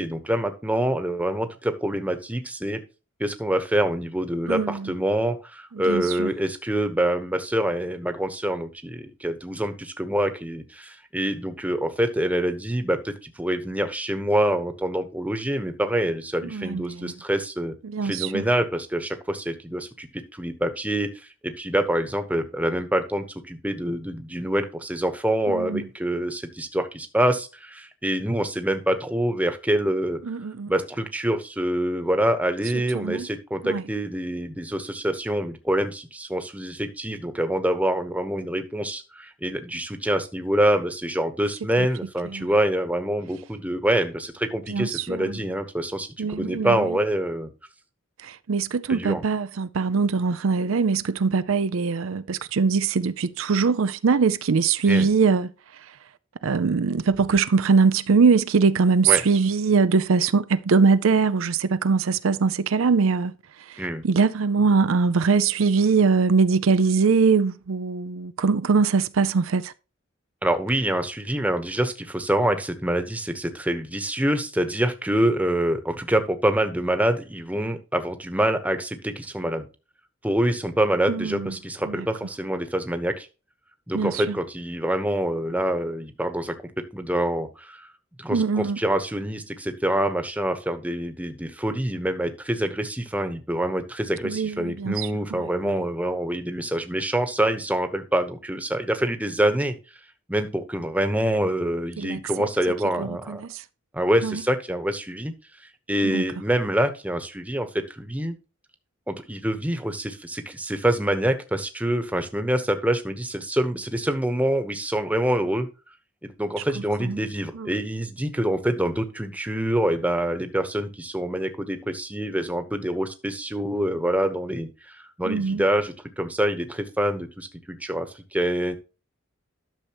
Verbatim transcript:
Et donc là, maintenant, le vraiment toute la problématique, c'est qu'est-ce qu'on va faire au niveau de Mmh. l'appartement? Bien sûr. Heu, est-ce que, bah, ma sœur est ma grande sœur, donc qui est qui a douze ans de plus que moi, qui est et donc heu, en fait, elle, elle a dit, bah, peut-être qu'il pourrait venir chez moi en attendant pour loger, mais pareil, elle ça lui fait une dose de Ouais, stress, heu, bien sûr. phénoménale parce qu'à chaque fois, c'est elle qui doit s'occuper de tous les papiers et puis là, par exemple, elle elle a même pas le temps de s'occuper de de du Noël pour ses enfants Mmh. avec, heu, cette histoire qui se passe et nous, on sait même pas trop vers quelle, heu, Mmh mh mh. bah, structure se voilà, Se aller. On a tourner? essayé de Ouais. contacter des des associations, mais le problème, c'est qu'ils sont en sous-effectif, donc avant d'avoir vraiment une réponse et du soutien à ce niveau-là, bah, c'est genre deux C'est semaines. Enfin, compliqué, tu ouais. vois, il y a vraiment beaucoup de ouais, bah, c'est très compliqué Bien cette sûr. maladie, hein. De toute façon, si tu Mais oui, connais mais pas, en oui. vrai, heu, Mais est-ce que c'est ton dur. papa enfin, pardon de rentrer dans les détails, mais est-ce que ton papa, il est, heu parce que tu me dis que c'est depuis toujours au final, est-ce qu'il est Mmh. suivi, heu, hem, enfin, pour que je comprenne un petit peu mieux, est-ce qu'il est quand même Ouais. suivi, heu, de façon hebdomadaire ou je sais pas comment ça se passe dans ces cas-là, mais, heu, Mmh. il a vraiment un un vrai suivi, heu, médicalisé ou com comment ça se passe en fait? Alors oui, il y a un suivi, mais alors déjà, ce qu'il faut savoir avec cette maladie, c'est que c'est très vicieux. C'est-à-dire que, heu, en tout cas pour pas mal de malades, ils vont avoir du mal à accepter qu'ils sont malades. Pour eux, ils sont pas malades déjà Mmh. parce qu'ils se rappellent pas D'accord. forcément des phases maniaques. Donc Bien en fait, sûr. quand ils vraiment, heu, là, heu, ils partent dans un complètement dans cons Mmh mh mh. conspirationniste et cetera, machin, à faire des des des folies et même à être très agressif, hein. Il peut vraiment être très Oui, agressif oui, avec bien sûr, nous, enfin ouais. vraiment, heu, vraiment envoyer des messages méchants, ça, il s'en rappelle pas. Donc heu, ça il a fallu des années, même pour que vraiment, heu, il y Il ait commence à accepte y et qu'il le avoir un reconnaisse? un ouais, c'est Ouais, ça, qu'il y ait un vrai suivi et d'accord. même là, qu'il y a un suivi, en fait, lui, en tout il veut vivre ces ph ces ces phases maniaques parce que enfin, je me mets à sa place, je me dis: «C'est le seul c'est les seuls moments où il se sent vraiment heureux» et donc en Je fait, il a envie de comprends. les vivre et Mmh. il se dit qu'en fait, dans d'autres cultures et bah, les personnes qui sont maniaco-dépressives, elles ont un peu des rôles spéciaux, heu, voilà, dans les dans les Mmh mh. villages, des trucs comme ça. Il est très fan de tout ce qui est culture africaine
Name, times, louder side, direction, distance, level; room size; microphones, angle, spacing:
voice 1, 0.0-2.8 3.2-17.7 18.0-30.2 30.7-47.5 48.9-49.2 54.8-55.1 59.1-59.2 63.8-64.0 70.4-79.7 80.2-83.3 83.9-87.9 88.2-99.8 100.3-103.4 103.9-105.3 105.9-108.4 109.1-115.7 116.2-128.7, right 1 dB, 5° right, 1.0 m, -26 dB
voice 2, 4.5-4.9 5.9-6.3 16.4-17.1 17.8-18.4 25.5-25.8 30.3-30.7 32.9-33.3 33.6-33.8 41.8-41.9 42.3-42.5 44.7-45.4 46.2-46.8 48.2-55.5 56.4-63.3 63.7-69.7 81.1-81.5 81.9-82.1 83.9-84.4 88.3-88.8 94.2-95.8 102.0-102.5 103.0-103.6 104.2-104.4 106.0-106.2 117.0-117.2 117.5-117.7 125.3-125.6, right 5 dB, 75° right, 0.5 m, -22 dB
12.0 x 6.6 x 3.0 m
head